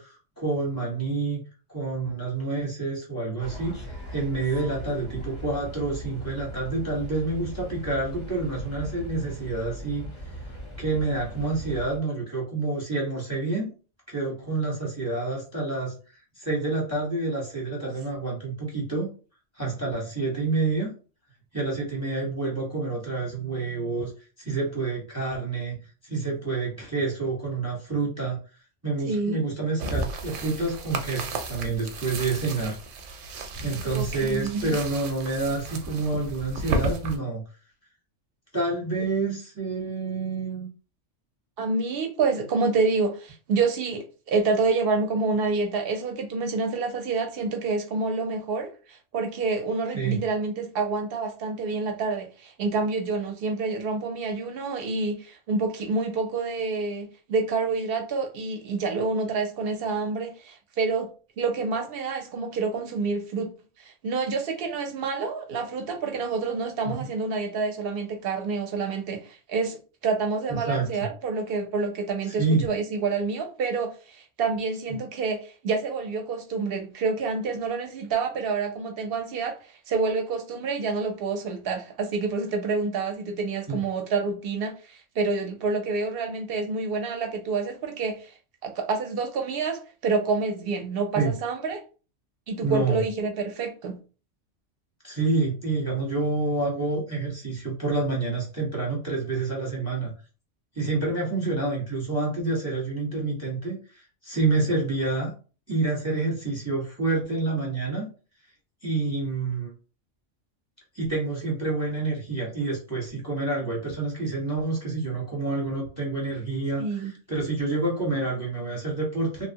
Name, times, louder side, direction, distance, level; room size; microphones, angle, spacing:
voice 1, 0.0-1.4 1.7-10.1 10.8-13.7 14.1-16.0 16.4-19.1 19.5-20.9 21.5-24.1 24.4-25.8 26.0-28.4 28.8-32.8 33.6-37.4 38.5-40.7 49.9-50.2 66.9-67.0 70.7-70.8 72.4-72.6 83.7-83.8 91.1-91.3 92.6-93.0 95.0-100.1 100.7-105.3 105.7-108.1 108.8-109.7 110.9-119.5, right 3 dB, 15° right, 0.8 m, -28 dB
sound 1, 3.4-12.0, equal, 30° left, 0.6 m, -39 dB
voice 2, 29.1-29.4 33.9-34.7 41.6-61.1 61.4-63.5 63.8-69.8 70.0-79.6 79.9-88.4 88.6-91.8 92.5-94.0 116.8-117.1, right 4 dB, 60° right, 0.7 m, -28 dB
Walking through grass, 29.8-37.2, right 2 dB, 85° right, 0.9 m, -33 dB
2.8 x 2.0 x 2.7 m
omnidirectional pair, 1.2 m